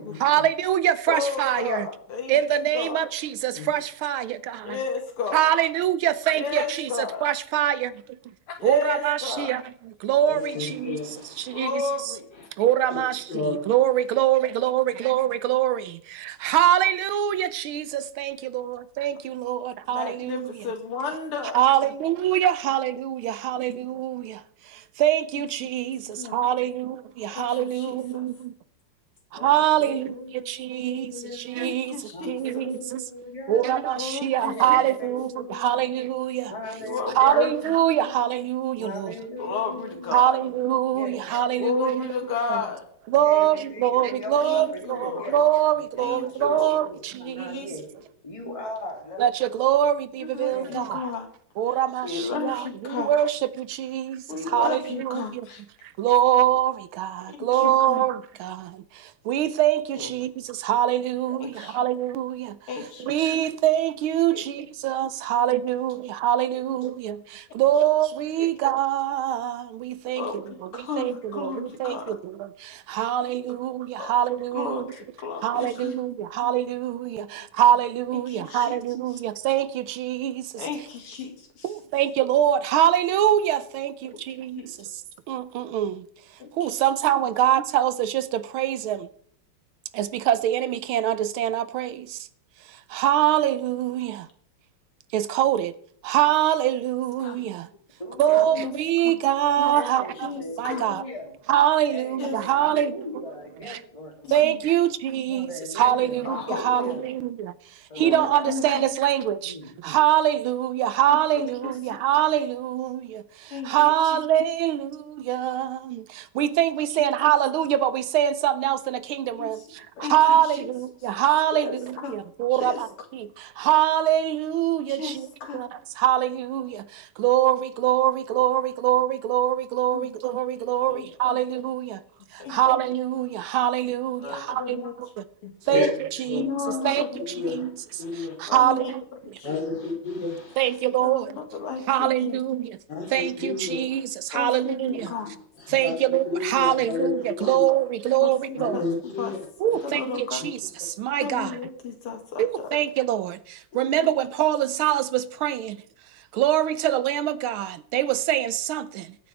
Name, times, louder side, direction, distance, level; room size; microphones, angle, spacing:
voice 1, 0.2-1.9 2.3-4.8 5.3-7.9 8.6-12.1 12.6-20.6 21.5-28.5 29.3-33.0 33.5-36.5 37.2-39.1 40.1-42.1 42.5-42.6 43.1-47.6 49.2-51.1 51.6-55.5 56.0-62.6 63.0-74.9 75.4-80.7 81.6-85.0 85.3-86.1 86.5-89.1 89.9-92.3 92.7-94.3 95.1-95.7 96.0-97.7 98.2-100.3 100.6-101.0 101.5-102.9 103.6-103.8 104.3-105.5 105.8-107.5 108.0-109.6 109.8-125.3 125.5-132.0 132.3-135.3 135.7-136.5 136.8-137.7 138.1-139.0 139.3-139.4 140.6-141.3 141.9-142.8 143.1-145.1 145.7-148.8 149.6-151.6 152.4-155.8 156.3-159.2, right 12 dB, 75° right, 1.5 m, -24 dB
voice 2, 1.1-2.4 2.7-3.1 4.6-5.5 6.4-7.2 8.5-9.5 11.5-12.2 19.9-21.6 25.6-25.7 26.2-26.4 27.3-28.2 29.3-29.5 31.6-32.6 34.0-34.6 36.8-37.7 39.4-40.2 41.6-42.8 44.4-45.3 46.0-46.7 47.5-47.7 50.3-51.3 52.0-53.1 54.3-55.6 57.2-58.0 60.0-60.1 61.3-61.8 62.7-63.1 64.3-64.4 68.4-68.5 70.2-72.1 74.0-74.1 74.5-75.9 78.3-78.8 80.6-81.7 84.6-84.7 86.4-86.9 97.2-97.5 98.6-98.7 99.0-99.2 100.2-100.8 102.2-102.4 102.6-102.8 104.4-104.6 106.3-106.9 108.0-108.8 111.1-112.0 113.5-114.1 117.0-117.1 119.4-119.5 120.0-120.4 121.5-122.2 122.5-122.8 124.9-125.6 129.9-130.1 130.8-131.4 132.4-132.6 134.2-134.9 135.4-135.5 136.3-137.5 138.4-138.9 139.4-139.8 141.0-142.4 144.3-145.4 147.4-147.5 148.2-148.8 149.2-149.3 149.8-150.4 151.2-152.7, left 5 dB, 80° left, 2.8 m, -33 dB
voice 3, 10.3-11.6 13.3-13.6 135.6-135.9 136.3-136.8 137.3-137.7 138.0-138.4 139.4-140.6 142.9-144.0 145.7-145.9 146.3-147.6 148.6-149.4 149.9-150.0 150.4-150.5, left 3 dB, 55° left, 3.6 m, -30 dB
voice 4, 29.8-31.4 32.1-33.8 34.4-35.8 36.5-38.2 38.8-40.5 40.9-41.9 42.2-42.7 43.1-44.6 44.9-45.4 45.7-47.8 48.2-49.2 49.5-49.6 50.5-50.8 98.0-98.6 99.7-101.3 101.9-104.4 105.3-107.0 107.9-108.5 109.4-109.7, left 1 dB, 15° left, 2.7 m, -39 dB
21.0 x 8.6 x 3.4 m
omnidirectional pair, 2.4 m